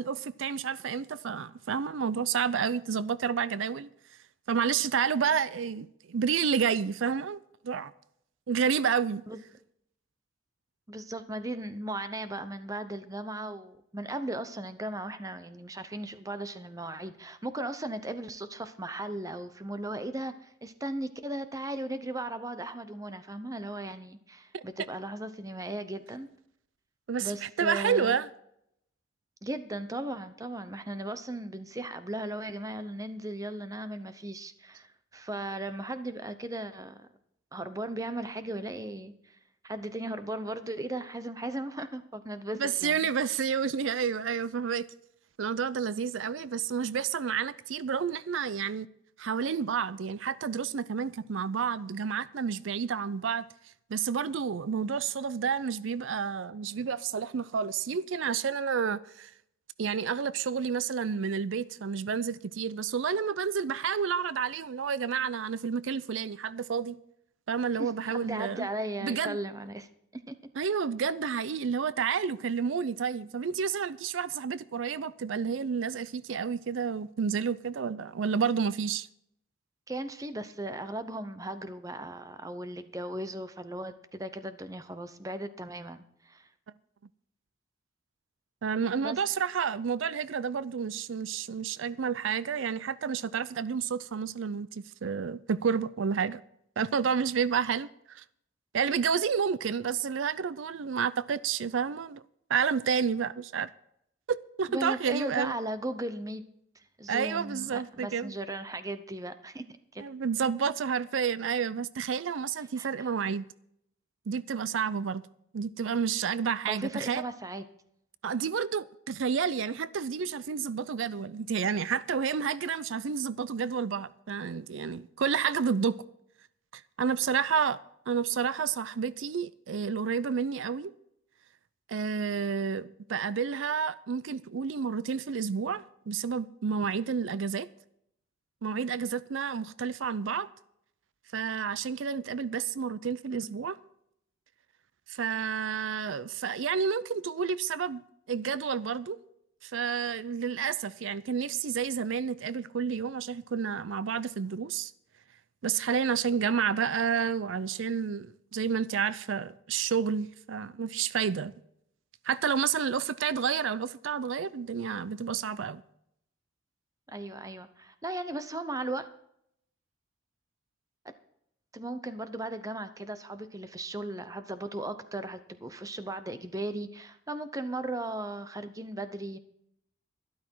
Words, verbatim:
الاوف بتاعي مش عارفه امتى، ف- فاهمه الموضوع صعب قوي تظبطي اربع جداول. فمعلش تعالوا بقى إيه، ابريل اللي جاي، فاهمه موضوع غريب قوي. بال- بالظبط، ما دي المعاناة بقى من بعد الجامعة ومن قبل أصلا الجامعة، واحنا يعني مش عارفين نشوف بعض عشان المواعيد. ممكن أصلا نتقابل الصدفة في محل أو في مول، اللي هو ايه ده، استني كده تعالي ونجري بقى على بعض أحمد ومنى، فاهمة اللي هو يعني بتبقى لحظة سينمائية جدا. بس بس بتبقى آه، حلوه. جدا طبعا طبعا، ما احنا نبقى اصلا بنصيح قبلها لو يا جماعة يلا ننزل يلا نعمل، ما فيش. فلما حد يبقى كده هربان بيعمل حاجة ويلاقي حد تاني هربان برضو، ايه ده حازم حازم فبنتبسط بس يوني يعني. بس يوني ايوه ايوه فهماكي. الموضوع ده لذيذ قوي بس مش بيحصل معانا كتير، برغم ان احنا يعني حوالين بعض، يعني حتى دروسنا كمان كانت مع بعض، جامعاتنا مش بعيدة عن بعض. بس برضو موضوع الصدف ده مش بيبقى مش بيبقى في صالحنا خالص، يمكن عشان انا يعني اغلب شغلي مثلا من البيت فمش بنزل كتير. بس والله لما بنزل بحاول اعرض عليهم اللي هو يا جماعة انا انا في المكان الفلاني، حد فاضي؟ فاهمة اللي هو حد بحاول. يعدي عليا بجد. يسلم عليا ايوه بجد حقيقي اللي هو تعالوا كلموني. طيب طب انتي مثلا مالكيش واحده صاحبتك قريبه بتبقى اللي هي اللي لازقه فيكي قوي كده وبتنزلوا كده، ولا ولا برضو مفيش؟ كان في، بس اغلبهم هاجروا بقى او اللي اتجوزوا، فاللي هو كده كده الدنيا خلاص بعدت تماما. فالم- الموضوع بس صراحه موضوع الهجره ده برضو مش مش مش اجمل حاجه، يعني حتى مش هتعرفي تقابليهم صدفه مثلا وانتي في في الكوربه ولا حاجه. فالموضوع مش بيبقى حلو. يعني اللي متجوزين ممكن، بس اللي هاجروا دول ما اعتقدش، فاهمه عالم تاني بقى مش عارف. موضوع غريب بنتقابل بقى قوي. على جوجل ميت، ايوه زوم، بالظبط كده. ماسنجر، الحاجات دي بقى كده. بتظبطوا حرفيا ايوه، بس تخيل لو مثلا في فرق مواعيد، دي بتبقى صعبة برضو، دي بتبقى مش أجدع او حاجة، في فرق تخيل. سبع ساعات. آه، دي برضو تخيلي يعني حتى في دي مش عارفين تظبطوا جدول، انت يعني حتى وهي مهاجرة مش عارفين تظبطوا جدول بعض، انت يعني كل حاجة ضدكم. أنا بصراحة أنا بصراحة صاحبتي آه، القريبة مني قوي، آه، بقابلها ممكن تقولي مرتين في الأسبوع بسبب مواعيد الأجازات. مواعيد أجازاتنا مختلفة عن بعض، فعشان كده بنتقابل بس مرتين في الأسبوع. ف... ف يعني ممكن تقولي بسبب الجدول برضو. فللأسف يعني كان نفسي زي زمان نتقابل كل يوم عشان احنا كنا مع بعض في الدروس. بس حاليا عشان جامعة بقى وعلشان زي ما انت عارفة الشغل فمفيش فايدة. حتى لو مثلا الأوف بتاعي اتغير أو الأوف بتاعي اتغير الدنيا بتبقى صعبة أوي. ايوه ايوه، لا يعني بس هو مع الوقت ممكن برضو بعد الجامعة كده اصحابك اللي في الشغل هتظبطوا اكتر، هتبقوا في وش بعض اجباري. فممكن مرة خارجين بدري،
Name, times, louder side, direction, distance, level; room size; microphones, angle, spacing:
voice 1, 0.0-3.9 4.5-7.4 7.6-7.9 8.5-9.2 24.5-24.6 27.1-28.3 42.6-44.9 45.4-48.9 49.2-53.4 53.9-59.3 59.8-67.0 67.5-68.7 69.0-69.4 70.6-79.1 88.6-96.4 96.8-98.2 98.7-102.2 102.5-103.7 104.3-105.5 107.1-108.3 110.0-113.5 114.3-115.2 115.5-117.2 118.2-126.0 126.7-127.8 128.1-130.9 131.9-137.7 138.6-140.5 141.3-143.7 145.1-148.0 148.3-149.2 149.6-154.9 155.6-161.5 162.2-165.8, right 6 dB, 90° right, 0.5 m, -30 dB
voice 2, 10.9-26.3 27.2-28.2 29.4-37.1 37.5-39.4 39.6-43.0 67.8-69.9 70.3-70.4 79.9-86.5 89.0-89.2 97.6-97.7 104.7-106.4 106.7-109.6 109.9-110.0 112.8-113.1 116.6-117.6 143.3-143.5 167.1-169.1 171.7-179.4, right 1 dB, 15° right, 0.7 m, -37 dB
12.5 x 12.0 x 4.6 m
head